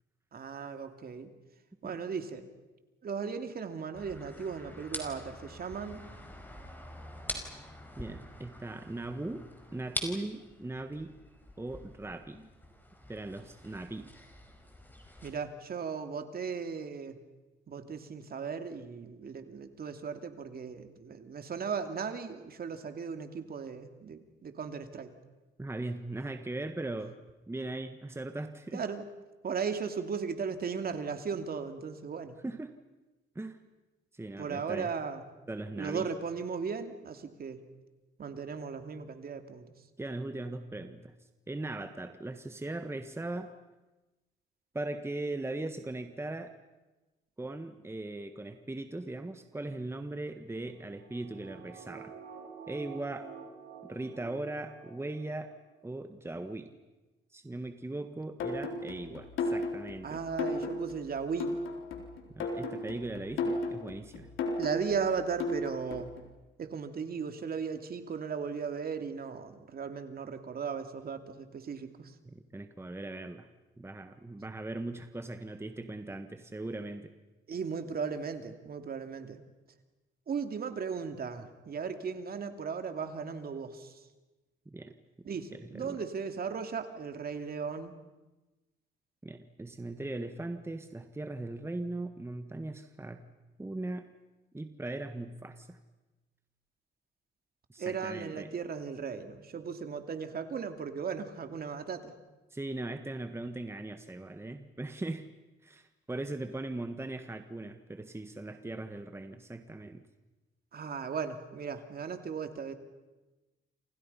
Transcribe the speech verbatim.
Ah, ok. Bueno, dice, los alienígenas humanoides nativos en la película Avatar se llaman... Bien, está Naboo, Natuli, Navi o Ravi. Eran los Navi. Mira, yo voté, voté sin saber y le, me, tuve suerte porque me, me sonaba Navi, yo lo saqué de un equipo de, de, de Counter-Strike. Ah, bien, nada que ver, pero bien ahí, acertaste. Claro, por ahí yo supuse que tal vez tenía una relación todo, entonces bueno. Sí, no, por ahora los, los dos respondimos bien, así que mantenemos la misma cantidad de puntos. Quedan las últimas dos preguntas. En Avatar, la sociedad rezaba para que la vida se conectara con, eh, con espíritus, digamos. ¿Cuál es el nombre de, al espíritu que le rezaba? Eywa, Rita Ora, Weya o Yawi. Si no me equivoco, era Eywa, exactamente. Ah, yo puse Yawi. No, esta película la viste, es buenísima. La vi a Avatar, pero es como te digo, yo la vi de chico, no la volví a ver y no, realmente no recordaba esos datos específicos. Sí, tenés que volver a verla. Vas a, vas a ver muchas cosas que no te diste cuenta antes, seguramente. Y muy probablemente, muy probablemente. Última pregunta, y a ver quién gana. Por ahora vas ganando vos. Bien. Dice, ¿dónde se desarrolla El Rey León? Bien, el cementerio de elefantes, las tierras del reino, montañas Hakuna y praderas Mufasa. Eran en las tierras del reino. Yo puse montañas Hakuna porque, bueno, Hakuna Matata. Sí, no, esta es una pregunta engañosa igual, ¿eh? Por eso te ponen montañas Hakuna, pero sí, son las tierras del reino, exactamente. Ah, bueno, mirá, me ganaste vos esta vez.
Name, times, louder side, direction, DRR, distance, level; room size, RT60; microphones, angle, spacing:
voice 1, 0.3-1.3 1.8-2.4 3.0-6.0 15.2-17.2 17.7-25.1 28.7-29.0 29.4-32.4 34.4-35.2 35.8-37.6 38.2-39.7 60.0-61.5 64.6-66.1 66.6-72.1 77.5-79.4 80.3-84.0 85.2-87.9 97.8-102.1 110.7-112.7, right 6 dB, 50° right, 7 dB, 2.7 m, -36 dB
sound 1, 3.9-15.3, left 1 dB, 10° left, 5.4 m, -45 dB
voice 2, 8.0-9.4 9.7-11.1 11.6-12.4 13.1-14.1 25.6-27.2 27.5-28.8 32.4-32.7 33.3-33.6 34.1-34.9 35.5-36.1 40.0-41.1 41.5-43.5 44.7-46.5 47.4-52.1 52.7-53.3 53.8-55.5 55.8-56.7 57.3-60.2 62.3-64.3 72.2-73.5 73.8-77.1 84.6-85.3 85.5-86.0 89.2-93.2 93.6-94.1 94.5-95.8 97.7-98.5 102.5-105.2 105.6-110.0, right 2 dB, 10° right, 8 dB, 1.5 m, -39 dB
sound 2, 50.6-55.4 55.7-55.8, right 6 dB, 80° right, 6.6 m, -49 dB
sound 3, 58.4-66.2, left 2 dB, 90° left, 4.1 m, -35 dB
29.0 x 27.0 x 5.7 m, 1.1 s
cardioid pair, 90°, 20 cm